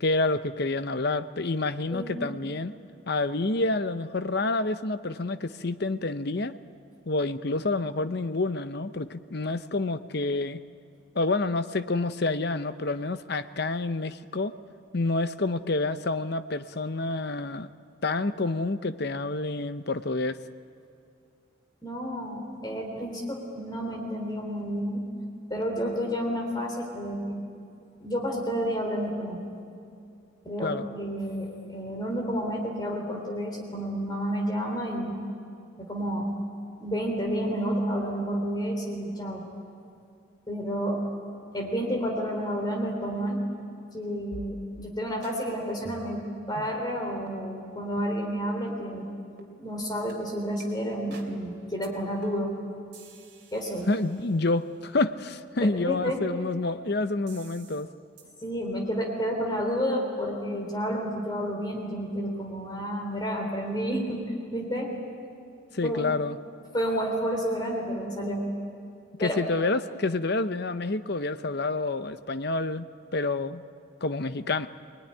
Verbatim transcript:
qué era lo que querían hablar. Pe- Imagino que también había a lo mejor rara vez una persona que sí te entendía, o incluso a lo mejor ninguna, ¿no? Porque no es como que, o bueno, no sé cómo sea allá, ¿no? Pero al menos acá en México no es como que veas a una persona tan común que te hable en portugués. No, eh, al principio no me entendió muy bien, pero yo estoy ya en una fase que yo paso todo el día hablando español. Creo Claro. que eh, el único momento que hablo portugués es cuando mi mamá me llama y es como veinte diez minutos hablando portugués y chao. Pero es veinticuatro horas hablando español, que yo estoy en una fase que las personas me barra o cuando alguien me habla que no sabe que soy brasileña y, y queda con la duda. ¿Qué soy? Yo, yo hace ¿Viste? unos, mo- yo hace unos momentos. Sí, me quedé, quedé con la duda porque ya hablo, yo hablo bien y yo me quedo como, ah, mira, aprendí, ¿viste? Sí, Fue, claro. fue un esfuerzo grande, pero me salió. Que Pero, si te hubieras, que si te hubieras venido a México hubieras hablado español, pero como mexicano.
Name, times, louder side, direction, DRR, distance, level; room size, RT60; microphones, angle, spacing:
voice 1, 0.0-2.7 3.1-6.5 7.1-10.6 11.1-14.5 14.9-17.7 18.0-20.4 30.6-30.8 53.9-57.9 65.7-66.4 69.2-72.9 73.1-73.6 74.0-74.7, left 3 dB, 50° left, 11 dB, 0.7 m, -28 dB
voice 2, 1.9-2.2 21.8-25.0 25.5-27.4 28.0-29.4 30.4-35.1 35.8-36.3 36.8-39.4 40.5-41.0 41.5-43.4 43.9-49.1 49.6-52.5 53.5-53.9 55.6-56.2 58.4-64.2 64.5-64.9 65.8-66.1 66.7-68.4 69.2-69.4, equal, 20° left, 1 dB, 3.5 m, -30 dB
sound 1, 44.3-44.9 45.2-45.3 45.8-46.2 46.6-46.8 47.3-47.4 48.0-48.3 48.7-48.8 49.4-49.5 50.1-50.2 50.6-50.7 51.1-51.3 51.8-51.9 52.2-52.5 52.9-54.8 57.3-57.8 58.2-58.3, right 2 dB, 50° right, 3.1 m, -47 dB
25.0 x 20.0 x 9.9 m, 2.4 s
head